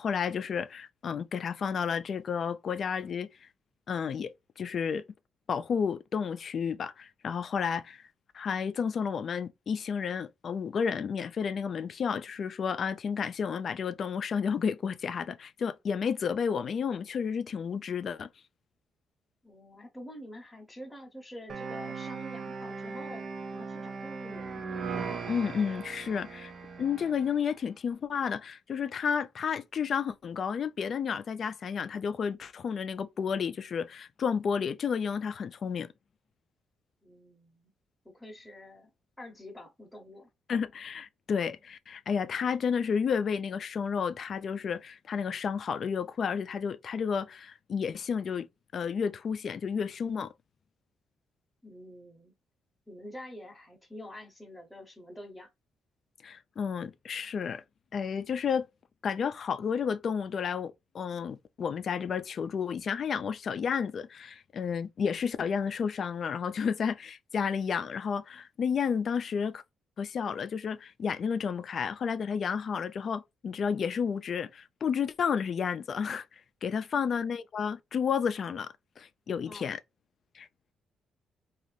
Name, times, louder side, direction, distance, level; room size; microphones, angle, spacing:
voice 1, 0.0-3.3 3.9-5.0 5.5-8.1 8.3-18.3 25.3-26.5 26.8-35.9 40.5-48.5 48.7-50.3 56.2-57.6 57.9-58.7 59.0-69.6 70.0-76.3 76.6-79.8 80.3-80.5, left 6 dB, 55° left, 0.3 m, -31 dB
voice 2, 19.4-23.2 23.5-24.6 37.0-37.7 38.0-38.9 39.2-40.3 51.6-52.3 52.9-55.5 79.5-79.8, left 1 dB, 5° left, 0.7 m, -47 dB
sound 1, 21.5-27.4, right 5 dB, 45° right, 0.4 m, -38 dB
2.6 x 2.4 x 3.1 m
cardioid pair, 90°, 0 cm